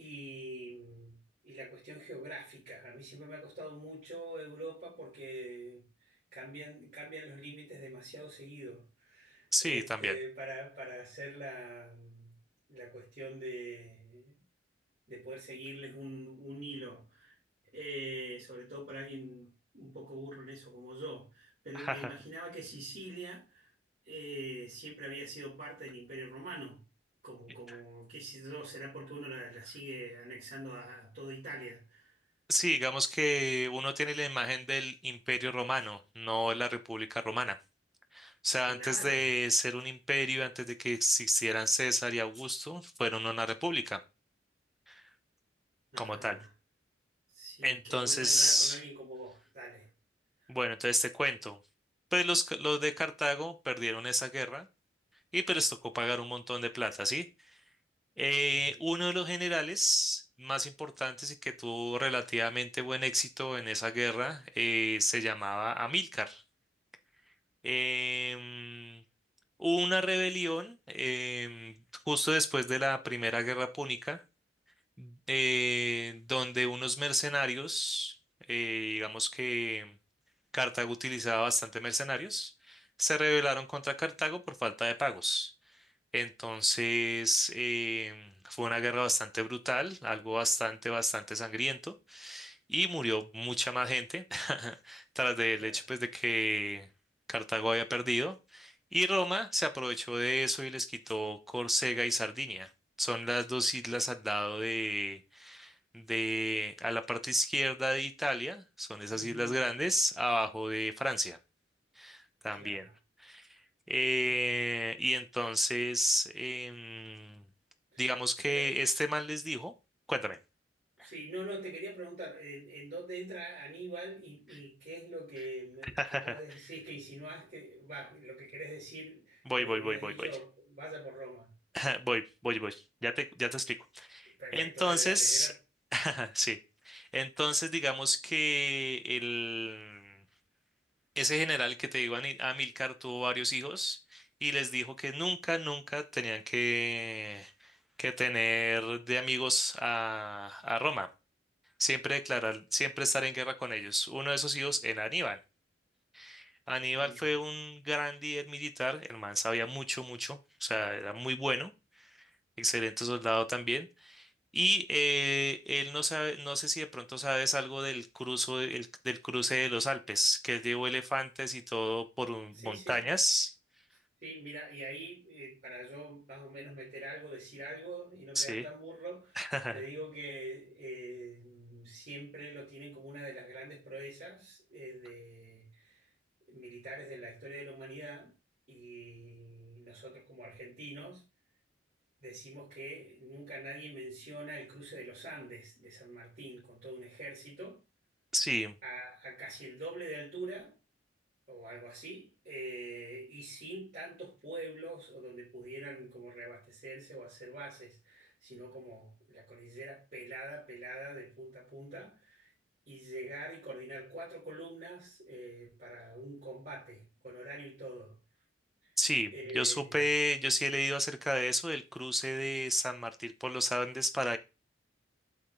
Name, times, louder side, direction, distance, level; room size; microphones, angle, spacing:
voice 1, 0.0-12.4 12.7-14.3 15.1-17.4 17.7-23.7 24.0-26.8 27.2-32.2 38.6-39.3 45.9-46.5 47.3-49.9 50.4-50.5 95.6-95.8 109.1-109.6 112.6-112.9 117.9-118.1 118.5-118.7 121.0-131.5 134.4-135.5 156.9-157.3 172.5-173.1 174.2-179.5 179.7-186.1 186.5-188.3 188.7-191.2 192.2-197.8 198.8-200.7 201.5-212.5 212.9-218.2 219.3-220.0, right 1 dB, 50° right, 3.8 m, -45 dB
voice 2, 9.5-10.1 21.7-22.0 32.5-37.6 38.1-44.0 44.9-45.0 46.0-46.4 47.6-48.8 50.5-51.6 52.1-54.7 55.3-57.3 58.2-66.4 67.6-69.0 69.6-71.8 72.1-74.2 75.0-78.1 78.5-79.9 80.5-85.5 86.1-96.9 97.3-102.7 103.0-111.4 112.0-112.9 113.2-113.4 113.9-117.4 118.0-119.7 120.1-120.4 121.0-121.1 126.0-126.4 129.5-130.3 131.7-135.5 135.9-136.6 136.9-140.2 141.2-147.5 148.0-151.1 151.8-155.4 156.1-161.7 162.6-164.3 164.5-173.5 178.4-178.6 179.4-179.8 198.3-198.7 219.0-224.4, equal, ahead, 0.8 m, -32 dB
8.5 x 5.0 x 3.8 m
head